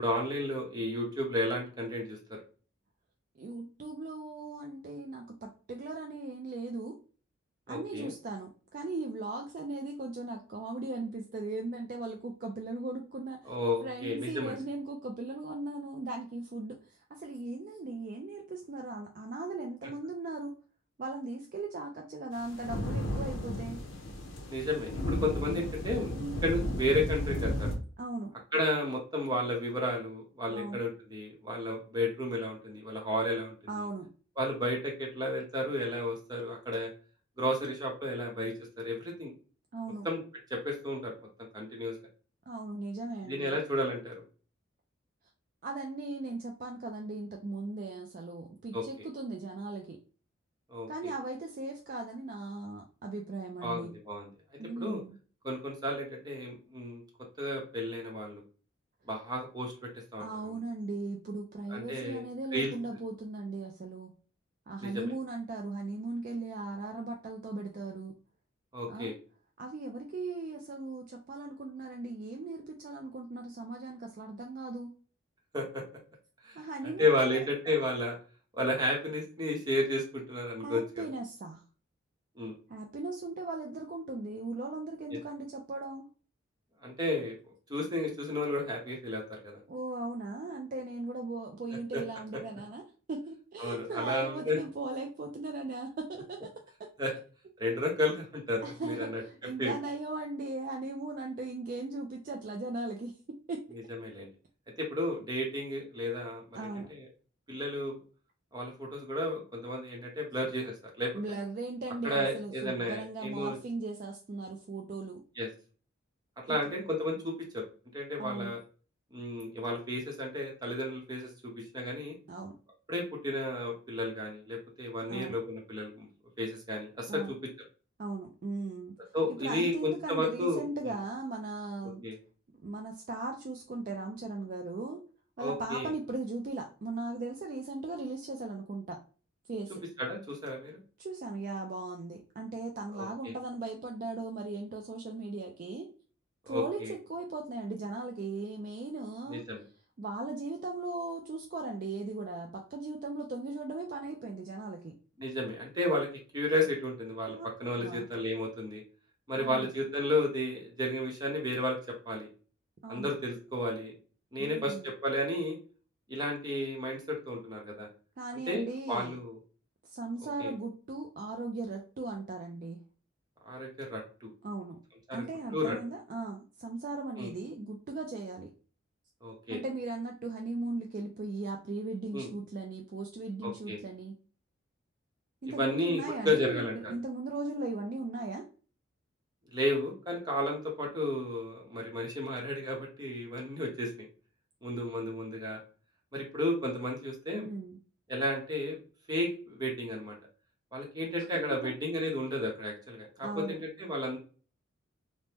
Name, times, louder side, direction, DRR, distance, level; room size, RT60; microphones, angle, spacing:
voice 1, 0.0-2.4 7.7-8.1 13.4-14.6 24.5-26.1 26.4-27.7 28.5-33.9 34.4-36.9 37.4-39.3 40.0-40.2 40.5-41.1 41.5-42.0 43.3-44.2 48.7-48.8 50.7-51.1 53.6-54.3 54.8-55.0 55.4-57.0 57.4-58.4 59.1-60.3 61.7-62.2 62.5-62.7 64.8-65.1 68.7-69.1 75.5-75.8 76.4-78.1 78.5-81.1 82.4-82.5 85.1-85.2 86.8-87.4 87.7-89.6 91.9-92.0 93.6-94.6 97.0-97.1 97.6-99.2 99.6-99.7 103.9-104.3 104.8-107.1 107.5-107.9 108.5-111.4 112.0-113.6 115.4-115.5 116.5-117.6 117.9-118.6 119.1-121.3 121.7-122.1 122.9-126.1 126.4-127.4 129.1-130.9 132.0-132.1 135.4-135.9 140.0-140.8 142.9-143.3 146.5-146.9 149.3-149.6 155.2-156.1 156.3-158.8 159.3-161.8 162.1-162.3 162.9-163.9 164.3-165.6 166.1-167.9 168.5-169.4 170.4-170.5 173.4-174.3 175.1-175.2 175.5-175.8 177.2-177.3 179.2-179.6 182.1-182.3 183.4-183.8 185.4-186.9 189.5-193.9 194.6-195.6 196.1-197.5 198.1-198.8 199.1-200.1 200.7-204.2, left 1 dB, 20° right, -1 dB, 0.8 m, -33 dB
voice 2, 3.4-7.0 7.7-13.5 13.8-20.6 21.0-23.8 26.1-26.4 28.0-28.3 30.5-30.8 33.7-34.1 37.4-37.6 39.7-40.1 42.5-43.6 45.6-50.0 50.9-53.9 54.6-55.2 60.2-64.1 64.7-68.1 68.9-69.2 69.6-74.9 76.6-77.4 80.6-81.6 82.7-86.1 89.7-92.8 93.1-96.5 96.8-96.9 98.6-103.1 103.5-103.7 106.5-106.9 111.1-115.2 116.5-116.7 118.2-118.5 122.3-122.6 125.1-125.4 127.1-127.3 128.0-128.9 129.3-132.0 132.6-135.0 135.4-139.0 139.5-139.8 141.0-145.9 146.5-149.4 150.0-155.0 157.3-157.5 157.8-158.0 159.3-159.7 162.8-163.1 164.4-164.9 168.2-169.1 169.8-172.8 174.4-174.8 175.1-178.5 179.5-184.1 185.4-188.5 197.3-197.8 201.6-201.7 203.2-203.6, right 3 dB, 45° right, 2 dB, 0.3 m, -38 dB
Thunder Storm Nonstop Thunder, 22.4-27.8, left 1 dB, 75° left, 0.7 m, -34 dB
3.3 x 2.1 x 2.8 m, 0.38 s
head